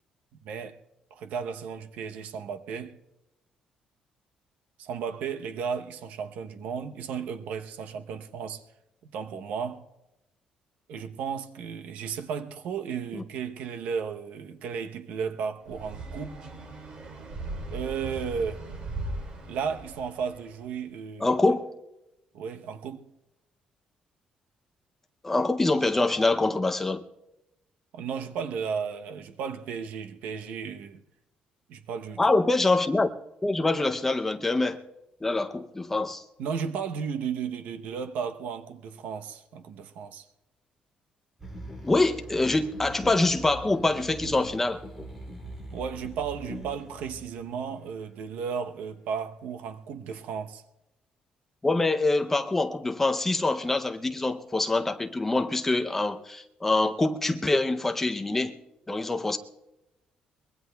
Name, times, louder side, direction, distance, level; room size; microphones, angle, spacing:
voice 1, 0.4-0.7 1.1-3.0 4.8-8.6 9.1-9.8 10.9-16.4 17.7-18.7 19.5-21.3 22.3-23.1 27.9-31.0 31.7-32.2 36.4-40.3 45.7-50.6, right 6 dB, 80° right, 0.8 m, -34 dB
sound 1, 15.7-20.5, right 2 dB, 40° right, 2.2 m, -38 dB
voice 2, 21.2-21.7 25.2-27.0 32.2-33.1 33.4-34.8 35.2-36.2 41.8-44.8 51.6-58.6 58.9-59.4, left 2 dB, 10° left, 0.6 m, -25 dB
sound 2, 41.4-48.3 48.9-49.0, right 1 dB, 5° right, 2.7 m, -43 dB
24.0 x 21.0 x 2.3 m
cardioid pair, 175°, 3 cm